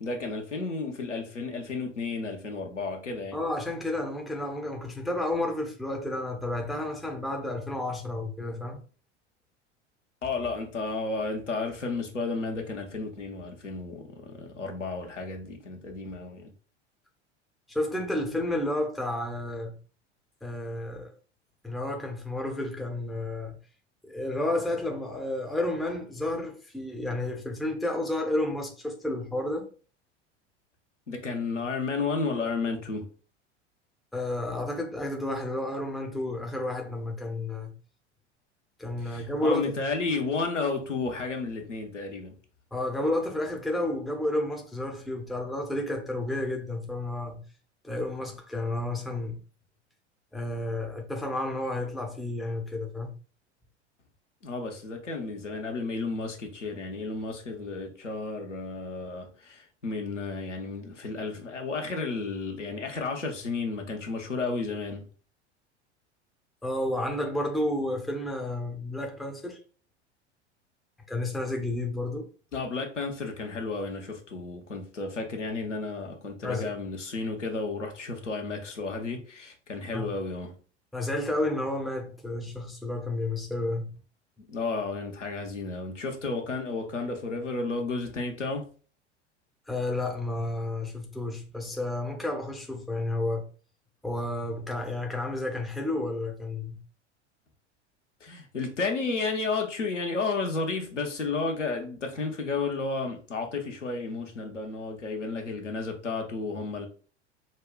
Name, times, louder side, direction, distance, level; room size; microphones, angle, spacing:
voice 1, 0.0-3.4 10.2-16.5 31.1-33.1 39.0-42.3 54.4-65.1 72.5-80.5 84.5-88.6 98.2-106.9, left 3 dB, 85° left, 0.8 m, -32 dB
voice 2, 3.3-8.8 17.7-19.8 20.4-21.1 21.6-23.6 24.1-29.7 34.1-37.8 38.8-39.7 42.7-47.5 47.8-49.4 50.3-53.2 66.6-69.6 71.1-72.3 76.4-76.7 79.9-80.1 80.9-83.9 89.7-93.5 94.0-96.8, left 1 dB, ahead, 0.4 m, -31 dB
5.2 x 2.2 x 2.2 m
figure-of-eight pair, 80°, 36 cm